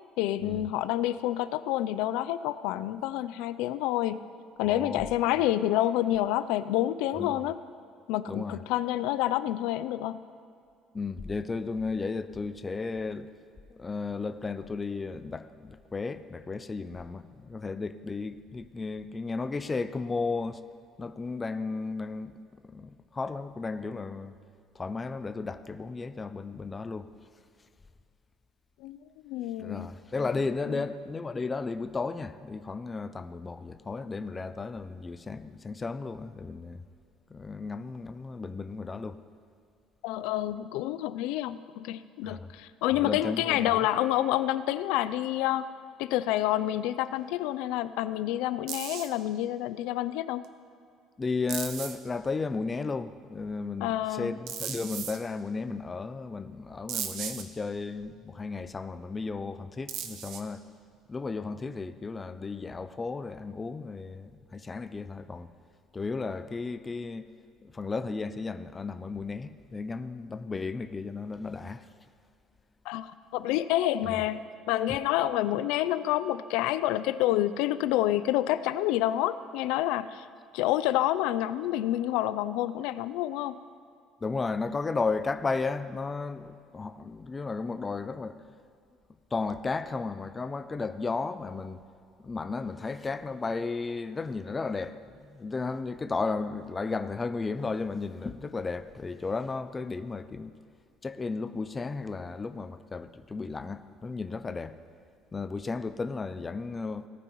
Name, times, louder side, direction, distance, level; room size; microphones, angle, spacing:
voice 1, 0.2-4.2 4.6-7.6 8.1-10.2 28.8-29.0 29.2-29.9 30.7-30.8 40.0-45.7 46.0-50.4 53.8-54.3 72.9-80.3 80.5-83.6, left 13 dB, 85° left, 0.4 m, -28 dB
voice 2, 4.6-5.1 7.1-7.4 8.3-8.6 10.9-13.3 13.7-20.6 21.0-24.3 24.8-27.1 29.6-36.8 37.3-39.2 42.2-42.5 42.9-43.9 51.2-60.6 61.1-65.5 65.9-67.3 67.6-71.9 74.1-74.2 84.2-88.4 89.3-91.8 92.2-95.0 95.3-100.5 101.0-104.8 105.3-107.1, left 4 dB, 15° left, 0.3 m, -34 dB
sound 1, 48.7-49.1 50.4-50.5 51.5-52.1 54.5-55.2 56.9-57.4 59.9-60.6, right 8 dB, 55° right, 0.8 m, -36 dB
18.0 x 9.2 x 3.1 m
cardioid pair, 175°, 0 cm